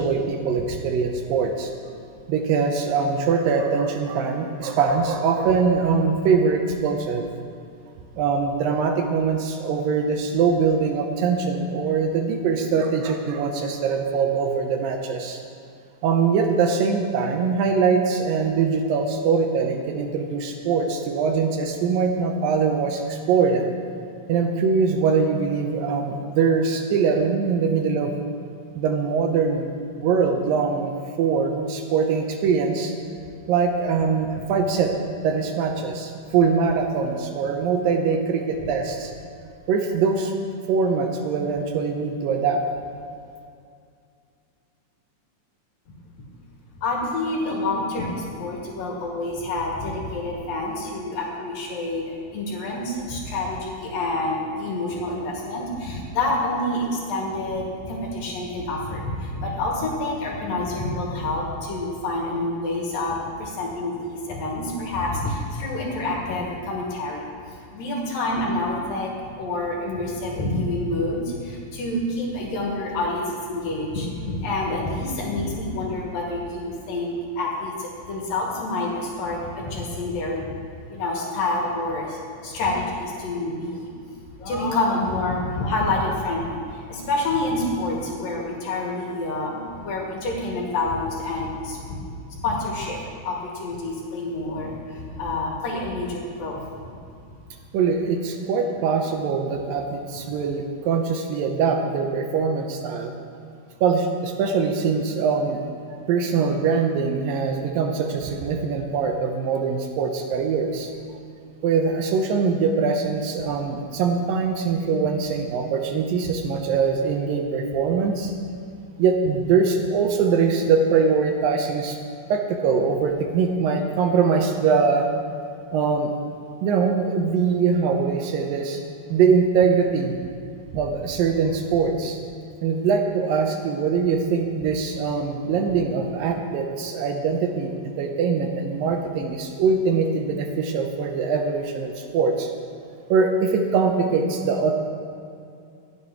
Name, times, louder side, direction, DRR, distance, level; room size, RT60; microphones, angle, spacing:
voice 1, 0.0-1.7 2.3-7.3 8.2-15.4 16.0-23.7 24.3-28.2 28.7-29.7 30.0-30.9 31.2-32.9 33.5-34.9 35.2-39.1 39.7-40.3 40.7-42.6 97.7-103.1 103.8-105.6 106.1-110.9 111.6-118.3 119.0-122.0 122.3-125.1 125.7-126.1 126.6-128.8 129.1-130.2 130.7-132.2 132.6-142.5 143.1-144.7, right 5 dB, 85° right, 4 dB, 2.6 m, -22 dB
voice 2, 46.8-80.5 80.9-83.9 84.4-92.0 92.3-93.0 93.2-97.0, left 2 dB, 75° left, -3 dB, 3.8 m, -28 dB
26.5 x 9.4 x 3.1 m, 2.4 s
omnidirectional pair, 4.1 m